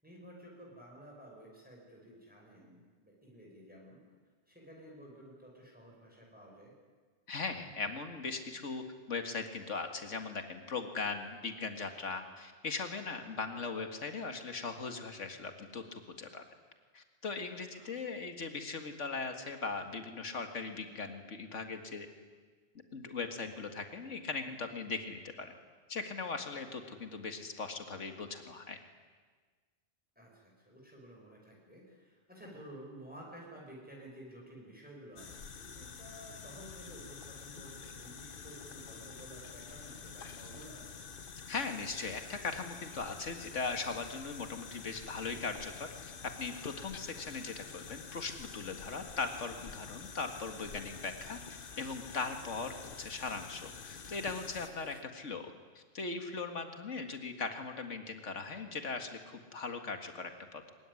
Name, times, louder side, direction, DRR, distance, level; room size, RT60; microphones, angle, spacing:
voice 1, 0.0-4.0 4.5-6.7 17.7-17.9 26.8-27.0 30.2-41.0, right 1 dB, 5° right, -2 dB, 6.0 m, -53 dB
voice 2, 7.3-16.4 16.9-22.1 22.9-25.5 25.9-28.8 41.5-51.4 51.8-60.6, left 4 dB, 85° left, 6 dB, 2.2 m, -39 dB
sound 1, 35.2-55.0, left 5 dB, 50° left, 1.2 m, -48 dB
23.5 x 21.5 x 9.8 m, 1.5 s
omnidirectional pair, 1.2 m